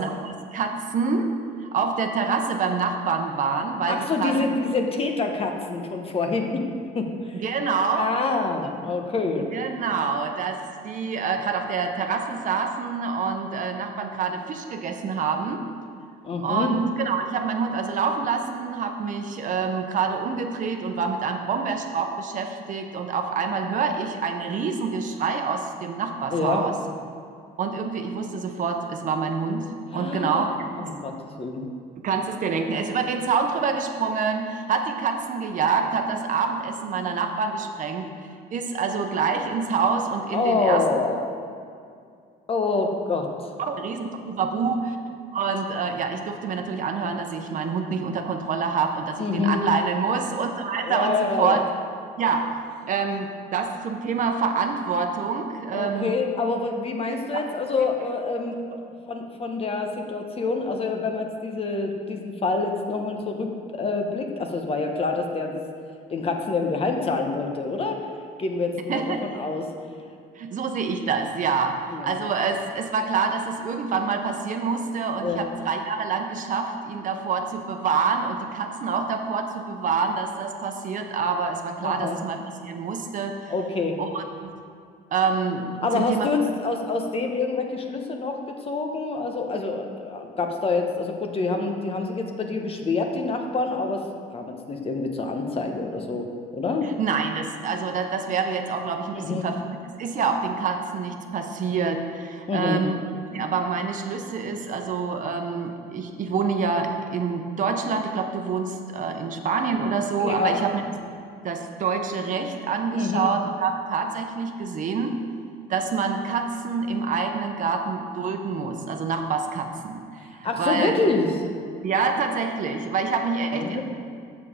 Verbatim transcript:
Katzen auf der Terrasse beim Nachbarn waren. Weil Ach so, diese, diese Täterkatzen von vorhin. Genau. Ah, okay. Genau, dass die äh, gerade auf der Terrasse saßen und äh, Nachbarn gerade Fisch gegessen haben. Mhm. Und genau, ich habe meinen Hund also laufen lassen, habe mich ähm, gerade umgedreht und war mit einem Brombeerstrauch beschäftigt und auf einmal höre ich ein Riesengeschrei aus dem Nachbarshaus. Ja. Und irgendwie, ich wusste sofort, es war mein Hund. Und genau, du kannst es dir denken, er ist über den Zaun drüber gesprungen, hat die Katzen gejagt, hat das Abendessen meiner Nachbarn gesprengt, ist also gleich ins Haus und in oh. den ersten... Oh Gott. Ein riesen Babu. Und äh, ja, ich durfte mir natürlich anhören, dass ich meinen Hund nicht unter Kontrolle habe und dass ich mhm. den anleinen muss und so weiter ja, und so fort. Ja, ähm, das zum Thema Verantwortung. Ähm, okay, aber wie meinst du jetzt also äh, ähm, von, von der Situation, also wenn man jetzt diese, diesen Fall jetzt nochmal zurückblickt, äh, also es war ja klar, dass der das, den Katzen irgendwie heimzahlen wollte, oder? Gehen wir jetzt mal davon aus. So sehe ich das, ja. Also es, es war klar, dass es irgendwann mal passieren musste und ja. ich habe drei Jahre lang geschafft, ihn davor zu bewahren und die Katzen auch davor zu bewahren, dass das passiert, aber es war klar, okay. dass es mal passieren musste. Okay. Und, ähm, aber hast Thema du uns aus, aus dem irgendwelche Schlüsse noch gezogen? Also, also gab es da jetzt, also gut, die haben, die haben sich jetzt bei dir beschwert, die Nachbarn, aber es gab jetzt nicht irgendwie zur Anzeige oder so, oder? Nein, das, also das, das wäre jetzt auch, glaube ich, ein bisschen mhm. verfrüht. Ist ja auch den Katzen nichts passiert. Mhm. Ähm, aber meine Schlüsse ist, also ähm, ich, ich wohne ja in Deutschland, ich glaube, du wohnst äh, in Spanien oder so, ja. aber ich habe mir das deutsche Recht angeschaut mhm. und habe tatsächlich gesehen, dass man Katzen im eigenen Garten dulden muss, also Nachbarskatzen. Ach so, wirklich? Ja, tatsächlich, weil ich habe mich echt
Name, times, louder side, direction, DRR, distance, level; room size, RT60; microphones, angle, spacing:
voice 1, 0.0-1.3 1.6-4.4 7.3-8.1 9.4-15.6 16.4-26.8 27.6-30.5 30.8-30.9 32.0-38.1 38.5-40.9 43.6-45.0 45.3-51.6 52.2-52.5 52.9-56.1 58.7-58.8 68.9-69.3 70.4-83.5 84.0-84.5 85.1-86.3 96.8-103.0 103.3-110.8 111.4-115.2 115.7-121.0 121.8-123.8, right 5 dB, 50° right, 5 dB, 0.8 m, -26 dB
voice 2, 3.9-6.6 6.9-7.4 8.0-9.5 16.2-16.7 26.3-26.6 29.9-30.5 30.8-31.6 40.3-41.2 42.5-43.3 49.2-49.6 50.8-51.6 55.7-58.6 59.1-65.6 66.1-68.0 68.4-69.7 71.9-72.2 75.2-75.6 81.8-82.2 83.5-84.0 85.8-94.1 94.3-96.3 96.5-96.9 99.1-99.4 102.5-102.9 110.2-110.6 112.9-113.3 120.4-121.3 123.5-123.8, left 3 dB, 35° left, 4 dB, 1.0 m, -26 dB
7.2 x 6.9 x 5.0 m, 2.3 s
cardioid pair, 110°, 17 cm